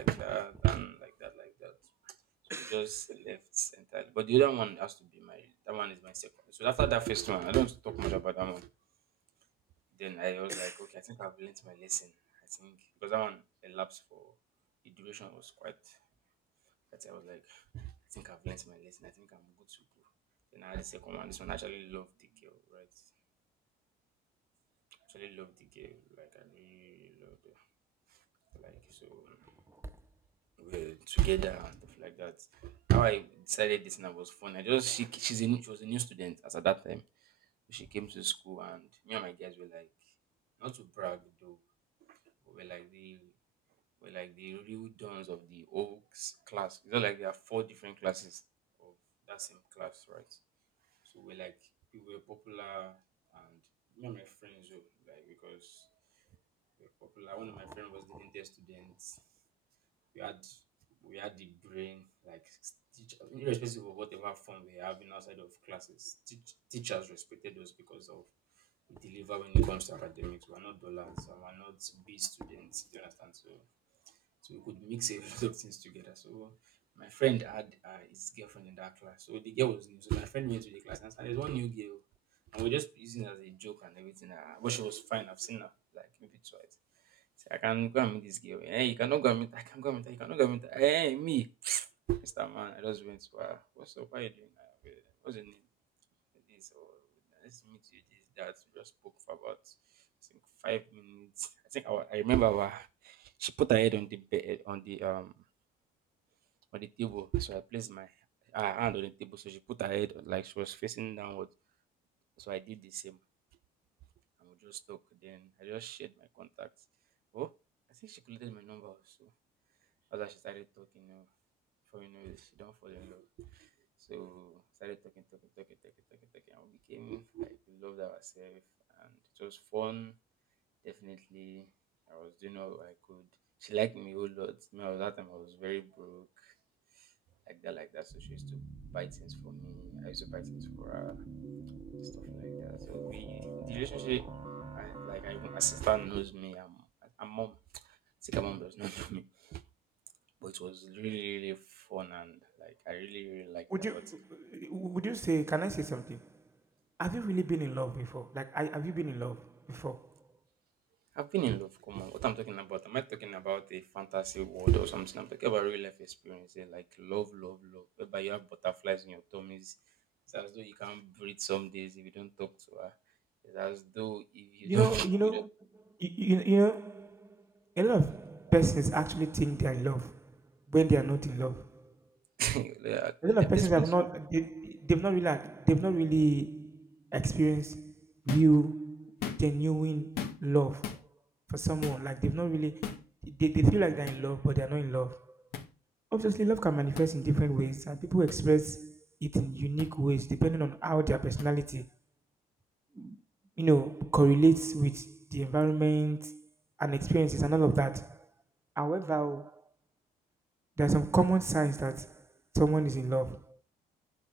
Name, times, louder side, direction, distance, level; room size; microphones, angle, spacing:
voice 1, 0.0-1.7 2.1-2.2 2.6-6.3 6.6-8.7 10.0-12.1 12.6-12.8 13.0-14.3 14.9-16.0 17.0-19.4 20.5-22.1 22.7-22.8 25.1-27.3 28.6-28.7 29.0-29.4 30.6-32.4 32.6-37.0 37.7-39.9 40.6-41.6 42.5-43.2 44.0-48.4 48.8-48.9 49.3-50.2 51.1-51.5 51.9-53.0 53.3-53.5 54.0-54.8 55.1-55.8 57.2-59.1 60.2-60.6 61.0-62.4 62.9-66.4 66.7-68.2 68.9-73.6 74.4-76.5 77.0-82.0 82.5-85.7 85.9-86.1 86.5-86.7 87.5-95.0 95.2-95.6 96.8-96.9 97.4-98.0 98.4-98.9 99.3-99.6 100.6-105.3 106.7-108.1 108.5-111.5 112.4-113.2 114.5-116.1 116.4-116.7 117.3-117.5 118.0-119.0 120.1-121.2 121.9-123.2 124.1-125.0 126.6-128.6 129.0-129.1 129.4-130.1 130.8-131.7 132.1-133.2 133.6-136.3 137.5-138.4 138.9-140.5 140.8-141.2 142.3-144.3 144.8-146.8 147.2-147.5 148.2-149.6 150.4-153.7 153.9-154.0 161.2-169.7 170.3-172.9 173.5-175.1 175.3-175.4 182.4-183.2 183.5-184.1, right 13 dB, 65° right, 0.5 m, -37 dB
sound 1, 138.1-146.1, right 5 dB, 35° right, 1.4 m, -45 dB
voice 2, 153.7-156.2 157.0-160.1 174.6-175.4 176.0-177.3 177.8-180.2 180.7-181.8 183.2-186.8 187.1-187.9 188.3-189.1 189.4-190.9 191.5-192.9 193.2-195.2 196.1-198.9 199.2-201.9 203.0-203.2 203.6-206.4 206.8-208.2 208.8-209.5 210.8-212.1 212.5-213.5, right 3 dB, 15° right, 0.9 m, -29 dB
sound 2, 188.3-188.6 189.1-189.6 190.2-190.5 190.8-191.0 191.8-192.1 192.8-193.1 194.1-194.2 195.5-195.7 196.9-197.1 198.3-198.4 199.8-199.9 201.4-201.5, left 7 dB, 70° left, 2.4 m, -38 dB
10.5 x 4.4 x 7.5 m
cardioid pair, 110°, 17 cm